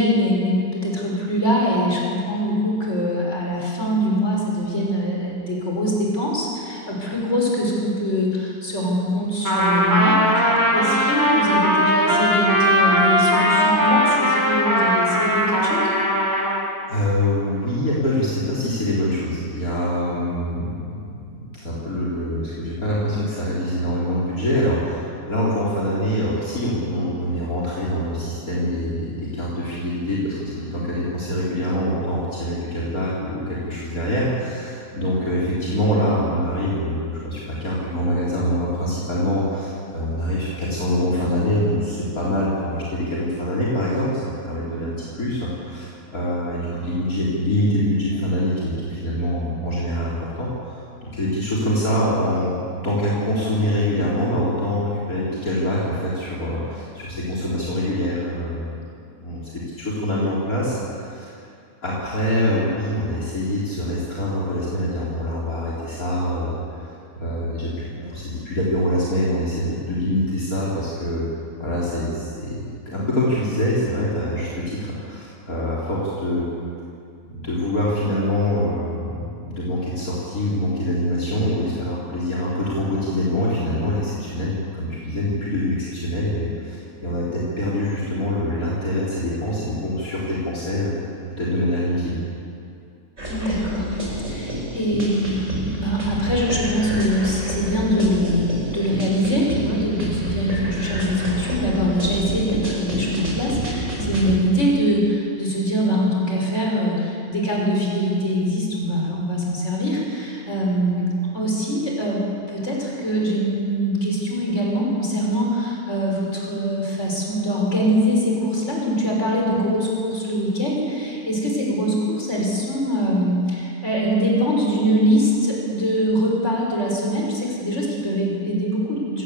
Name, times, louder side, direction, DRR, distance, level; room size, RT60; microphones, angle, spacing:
voice 1, 0.0-15.9 93.3-129.2, equal, 50° left, -2 dB, 6.3 m, -23 dB
Trumpet, 9.4-16.7, equal, 10° right, 4.2 m, -19 dB
voice 2, 16.9-21.1 21.5-58.8 59.2-59.5 59.8-61.3 61.8-66.9 67.2-71.2 71.6-76.4 77.4-92.3, left 1 dB, 70° left, -6 dB, 4.6 m, -24 dB
sound 1, 93.2-104.4, right 1 dB, 55° right, 5.8 m, -28 dB
26.0 x 19.5 x 8.5 m, 2.5 s
omnidirectional pair, 1.6 m